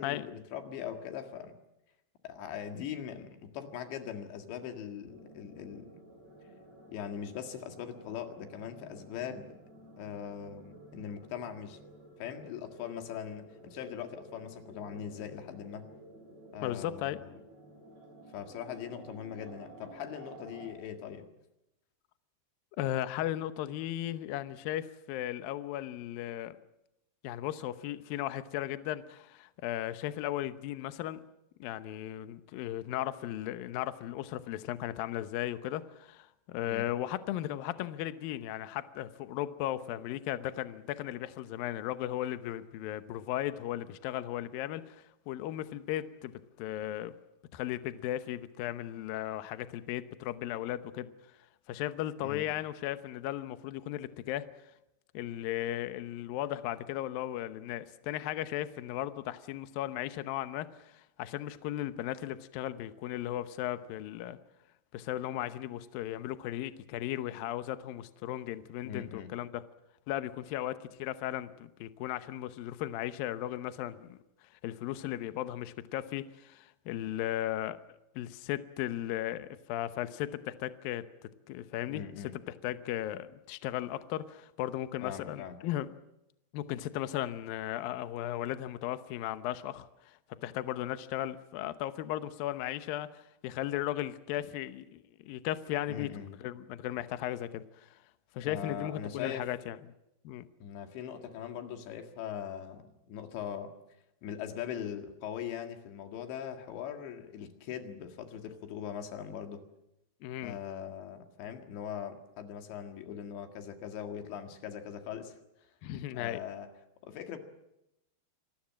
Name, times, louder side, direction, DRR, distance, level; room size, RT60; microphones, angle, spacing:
voice 1, 0.0-1.6 2.2-5.9 6.9-9.6 10.0-11.8 12.2-15.9 16.5-17.4 18.3-21.3 36.7-36.9 52.2-52.6 68.8-69.3 81.9-82.4 85.0-85.6 95.9-96.3 98.4-99.5 100.6-103.7 104.2-109.6 110.4-115.4 116.1-116.7 117.0-117.4, left 9 dB, 90° left, 6 dB, 4.2 m, -41 dB
sound 1, 5.0-20.7, right 1 dB, 40° right, 7.6 m, -53 dB
voice 2, 16.6-17.2 22.8-26.6 27.2-31.2 31.6-46.3 46.6-47.1 47.5-51.1 51.7-54.5 55.1-64.4 64.9-69.6 70.1-74.2 74.6-77.8 78.2-82.0 82.6-85.9 86.5-97.9 98.3-99.8 100.2-100.5 110.2-110.5 115.8-116.4, left 13 dB, 70° left, 11 dB, 2.4 m, -36 dB
26.5 x 19.5 x 7.5 m, 0.87 s
omnidirectional pair, 5.0 m